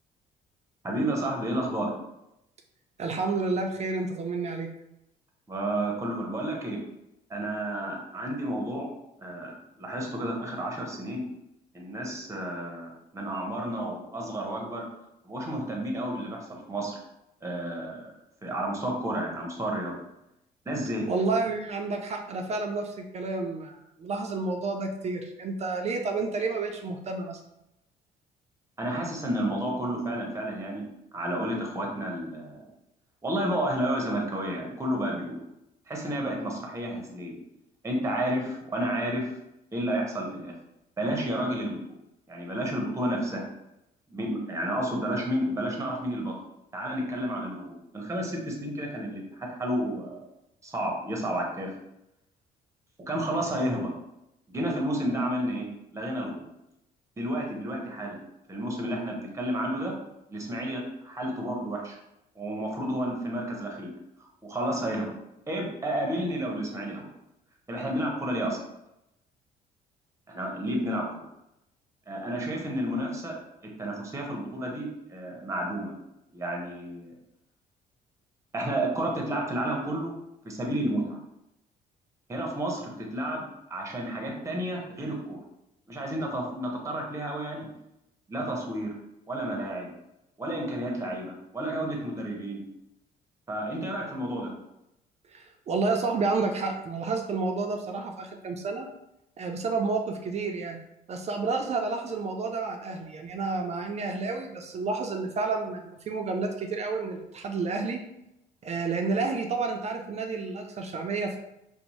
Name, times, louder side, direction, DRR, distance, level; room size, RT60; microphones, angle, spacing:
voice 1, 0.8-1.9 5.5-6.8 7.3-8.9 9.2-9.5 9.8-11.2 11.7-14.9 15.2-17.0 17.4-18.1 18.4-20.0 20.7-21.1 28.8-30.8 31.1-32.6 33.2-35.4 35.9-37.4 37.8-39.3 39.7-40.5 41.0-41.8 42.3-43.4 44.1-46.3 46.7-50.2 50.6-51.7 53.1-53.9 54.5-56.5 57.2-58.2 58.5-59.9 60.3-62.0 62.4-63.9 64.4-65.1 65.5-67.1 67.7-68.6 70.3-71.2 72.1-73.3 73.6-75.9 76.3-77.1 78.5-80.1 80.4-81.2 82.3-85.4 85.9-87.7 88.3-88.9 89.3-89.9 90.4-92.6 93.5-94.5, right 1 dB, 15° right, 0 dB, 0.8 m, -31 dB
voice 2, 3.0-4.7 21.1-27.4 95.3-98.9 99.4-100.8 101.1-108.0 108.6-111.4, right 3 dB, 40° right, 3 dB, 0.4 m, -30 dB
2.6 x 2.0 x 3.0 m, 0.86 s
supercardioid pair, 80°, 17 cm